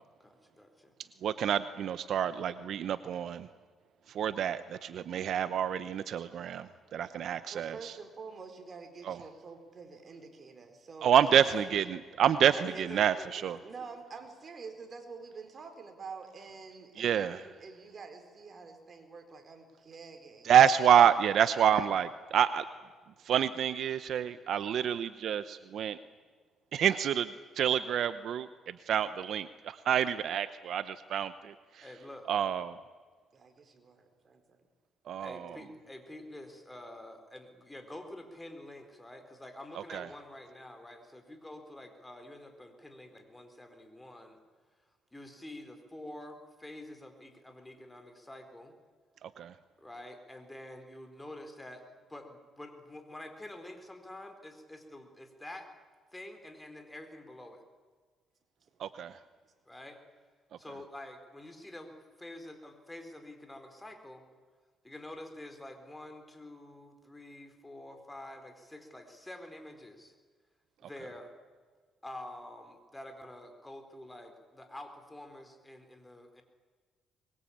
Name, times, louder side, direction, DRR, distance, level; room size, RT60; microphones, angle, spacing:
voice 1, 0.2-0.9 11.3-11.4 12.6-13.3 31.8-32.3 35.2-44.4 45.1-48.7 49.8-55.7 56.1-57.6 59.7-60.0 60.6-61.9 62.2-64.3 64.8-70.1 70.8-71.3 72.0-76.4, left 1 dB, 10° left, 6 dB, 4.3 m, -47 dB
voice 2, 1.2-3.5 4.1-7.9 9.0-9.2 11.0-13.6 17.0-17.4 20.4-22.6 23.2-26.0 26.7-31.8 32.3-32.8 35.1-35.6 39.9-40.1 49.2-49.5 58.8-59.2, right 9 dB, 65° right, 13 dB, 0.8 m, -28 dB
voice 3, 7.5-11.8 12.5-13.0 13.4-20.5 33.3-34.7, right 4 dB, 45° right, 6 dB, 4.5 m, -47 dB
24.0 x 22.0 x 8.8 m, 1.5 s
cardioid pair, 90°, 0 cm